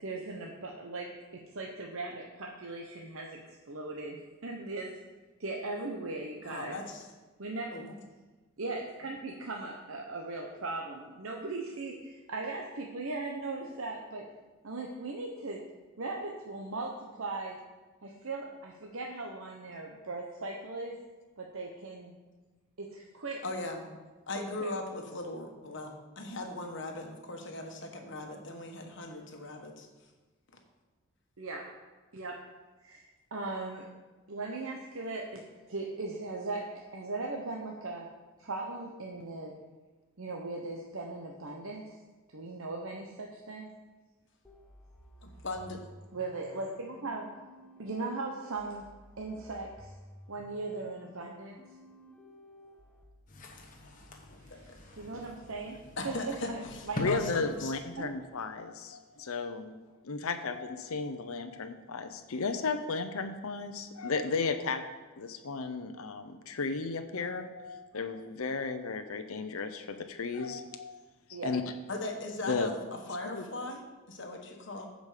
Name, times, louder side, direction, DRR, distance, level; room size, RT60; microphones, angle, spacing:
voice 1, 0.0-4.9 5.4-6.8 7.4-7.7 8.6-14.3 14.6-15.6 16.0-17.6 18.0-21.0 21.4-22.2 22.8-23.4 24.6-24.7 31.4-31.7 32.1-32.4 32.8-33.0 33.3-33.9 34.3-35.4 35.7-38.1 38.4-39.5 40.2-42.0 42.3-43.7 46.1-47.3 47.8-48.8 49.2-49.9 50.3-51.6 54.5-55.8 56.0-56.1 56.5-57.0 58.0-58.1 71.3-71.5, right 3 dB, 70° right, 0 dB, 0.9 m, -38 dB
voice 2, 6.4-7.0 7.7-7.9 23.4-23.9 24.3-29.9 45.2-45.8 54.5-54.6 56.0-57.7 71.9-74.9, left 2 dB, 55° left, 3 dB, 1.4 m, -39 dB
sound 1, 44.4-53.0, equal, 5° left, 1.0 m, -54 dB
sound 2, 53.3-58.3, left 1 dB, 35° left, 1.1 m, -43 dB
voice 3, 57.0-59.8 60.0-64.8 65.2-71.0 71.3-71.6 72.5-72.7 73.3-73.4, left 4 dB, 75° left, 8 dB, 0.7 m, -34 dB
14.5 x 5.2 x 5.1 m, 1.2 s
head